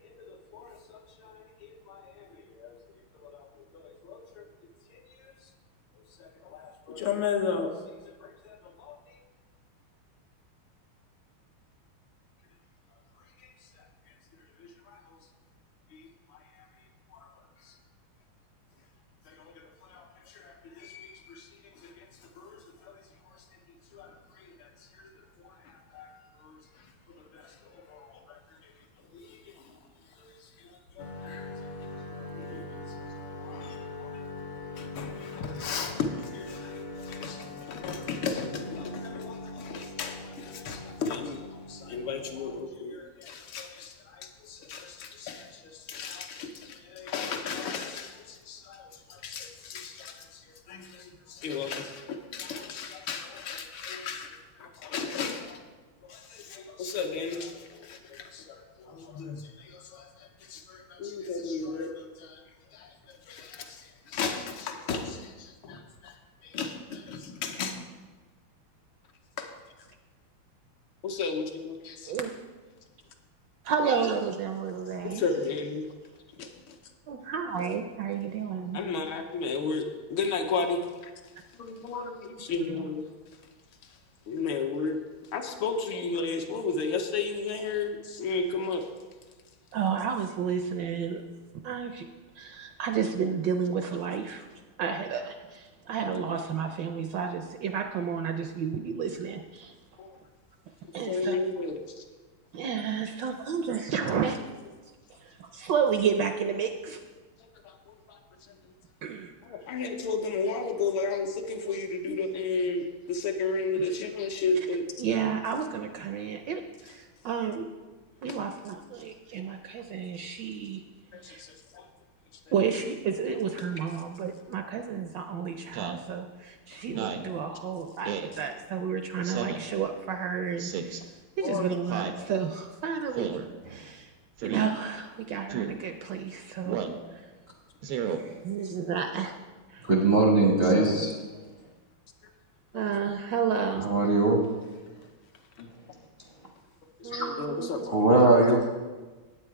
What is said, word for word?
Into the Florida sunshine in Miami as the Philadelphia Phillies road trip continues. Their second to last season brings them to Lonnie. A three-game set against their division rivals, the Miami Marlins. Take a look at the playoff picture after this week's proceedings against the Brewers. The Phillies, of course, taking two out of three. That series the four and a half back Brewers for the best overall record in the league. Invite you over. You're welcome. What's up, man? What's up with you? Hello, What's up, baby? Hi, how are you doing? I'm not I'm at work. Good night, Quadi. See you. I'm at work. I spoke to you last, what was it, yesterday you was in here? You didn't come up. Oh, I was listening. I, I just been dealing with life. I had a, I had a loss in my family, so I just, if I come on, I just usually be listening. And so, yeah, so I'm just trying to slowly get back in the mix. I had told them a while ago that I was looking for you to do the um, the second ring of the championship. But yeah, I was gonna come in. It, um, we lost my like, and my cousin. She, well, she it, it was her mom, but my cousin is the only child, so she didn't do a whole lot with that. So we were trying to like show up for her, and six, it just been a lot. So finally, you know, we got her in a good place. So one, zero. This is that. Good morning, guys. Uh, hello. How are you? Where are you?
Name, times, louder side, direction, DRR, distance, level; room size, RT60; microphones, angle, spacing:
voice 1, 0.0-2.8 3.1-4.5 4.9-5.3 6.2-9.2 13.4-13.5 13.7-13.9 14.6-15.2 15.9-16.6 17.1-17.3 17.6-17.7 19.3-23.0 23.3-23.4 23.9-28.7 29.1-29.8 30.2-31.6 32.1-32.6 33.4-34.2 34.8-55.6 56.0-62.4 62.7-67.7 69.4-69.5 71.0-72.1 75.0-75.9 76.4-76.8 77.5-77.7 78.7-81.1 81.5-83.1 83.9-84.0 84.3-85.0 85.3-88.9 100.0-100.2 101.0-102.0 105.9-106.1 107.4-108.2 108.5-108.6 109.4-114.9 116.8-117.0 118.3-118.7 121.1-121.9 122.5-122.8 123.3-123.7 126.7-126.9 128.3-128.4 131.4-131.7 132.2-132.3 140.5-141.1 142.7-143.1 143.7-143.8 145.6-145.7 147.0-148.0, left 4 dB, 75° left, 4 dB, 1.6 m, -35 dB
sound 1, 31.0-42.6, left 2 dB, 50° left, 0.8 m, -41 dB
voice 2, 73.6-75.2 77.1-78.8 89.7-91.2 91.6-92.1 92.4-94.5 94.8-99.7 100.9-101.4 102.5-104.4 105.4-107.0 109.0-109.3 115.0-117.7 118.2-120.8 121.3-121.4 122.5-131.0 131.4-133.4 133.7-134.1 134.4-136.8 137.9-139.3 139.7-139.8 142.7-143.9 147.0-147.7, right 7 dB, 75° right, 6 dB, 1.1 m, -31 dB
Speech synthesizer, 125.7-126.0 126.9-127.3 128.0-128.3 129.2-129.7 130.6-131.0 131.9-132.2 133.1-133.5 134.4-134.7 135.5-135.8 136.7-137.0 137.8-138.2, right 8 dB, 90° right, 1.6 m, -33 dB
voice 3, 139.8-141.1 143.8-144.4 147.1-147.3 147.9-148.7, right 2 dB, 55° right, -1 dB, 0.6 m, -21 dB
8.9 x 8.4 x 4.7 m, 1.3 s
omnidirectional pair, 2.4 m